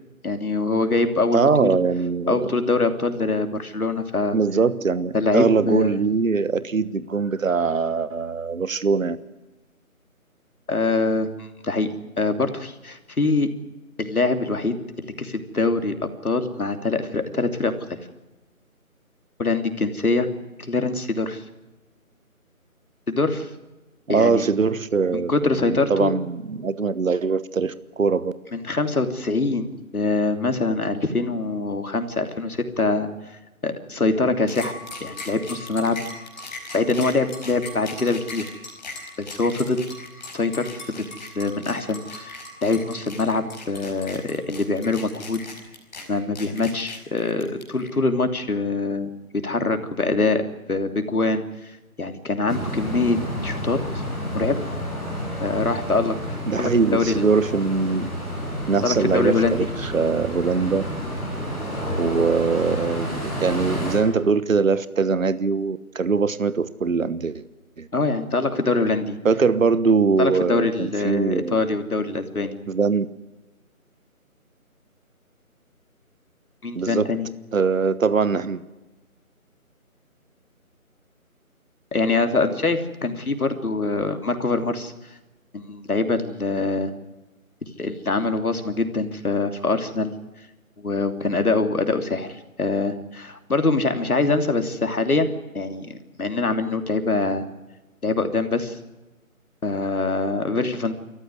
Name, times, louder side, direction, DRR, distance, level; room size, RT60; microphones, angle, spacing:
voice 1, 0.2-1.8 2.3-4.4 5.1-5.9 10.7-11.9 12.2-13.5 14.0-17.8 19.4-20.3 20.7-21.4 23.1-23.5 24.1-24.4 25.1-26.1 28.5-33.1 33.6-34.7 35.0-36.0 36.7-38.5 39.2-39.8 40.3-45.4 46.1-50.4 50.7-51.7 52.0-53.8 54.3-54.6 55.4-57.2 58.8-59.6 67.9-69.2 70.2-72.6 76.6-77.3 81.9-84.9 85.5-86.9 87.8-90.1 90.8-97.4 98.0-98.8 99.6-100.9, left 3 dB, 80° left, 7 dB, 3.1 m, -24 dB
voice 2, 1.3-2.6 4.3-9.2 24.1-28.3 56.5-58.1 58.7-60.8 62.0-67.4 67.8-67.9 69.2-71.6 72.7-73.1 76.7-77.1 77.5-78.6, right 5 dB, 65° right, 16 dB, 1.3 m, -22 dB
sound 1, 34.5-47.9, left 2 dB, 30° left, 4.9 m, -38 dB
sound 2, 52.5-64.0, equal, ahead, 3.2 m, -30 dB
28.0 x 14.5 x 9.6 m, 1.1 s
figure-of-eight pair, 170°, 43 cm